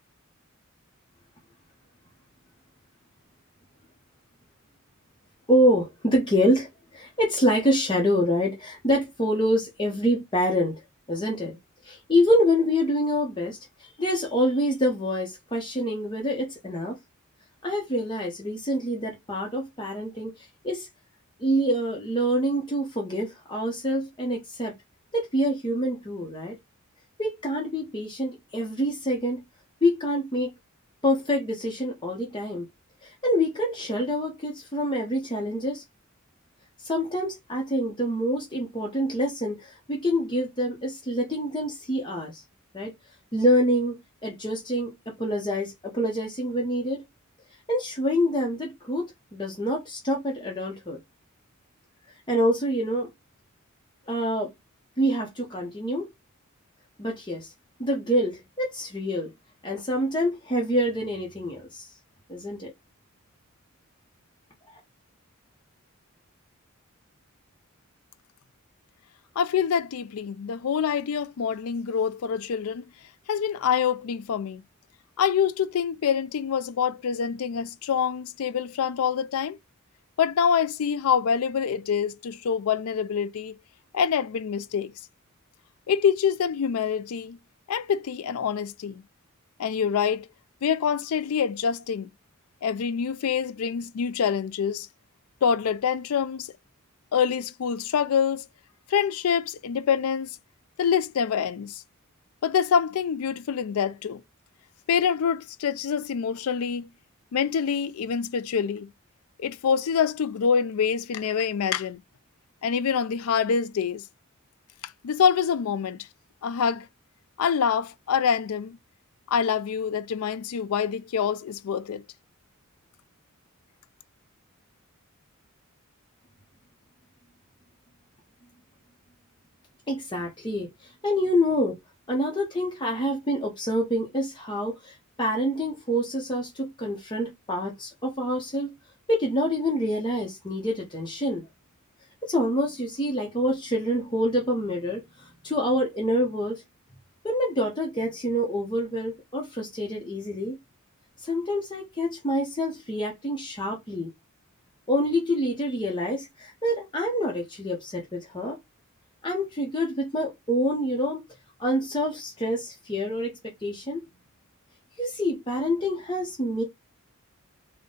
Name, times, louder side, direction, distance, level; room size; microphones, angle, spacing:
voice 1, 5.5-10.8 11.1-11.6 11.8-17.0 17.6-20.9 21.4-24.7 25.1-26.5 27.2-29.4 29.8-30.5 31.0-32.7 33.0-35.8 36.8-42.4 42.7-42.9 43.3-47.0 47.7-51.0 52.3-53.1 54.1-54.5 55.0-56.1 57.0-57.5 57.8-59.3 59.6-61.9 62.3-62.7 64.7-64.8 129.9-131.8 132.1-138.7 139.1-141.4 142.2-146.6 147.2-150.6 151.2-154.1 154.9-158.6 159.2-161.3 161.6-164.0 165.0-166.6, equal, 20° left, 0.8 m, -26 dB
voice 2, 69.4-72.9 73.3-74.6 75.2-79.6 80.2-83.6 83.9-84.9 85.9-87.4 87.7-89.0 89.6-90.3 90.6-92.1 92.6-94.9 95.4-96.5 97.1-98.5 98.9-100.3 100.8-101.8 102.4-104.2 104.9-106.9 107.3-108.9 109.4-112.0 112.6-114.0 115.0-116.1 116.4-116.9 117.4-118.8 119.3-122.0, left 7 dB, 85° left, 0.4 m, -25 dB
4.0 x 2.2 x 3.7 m
head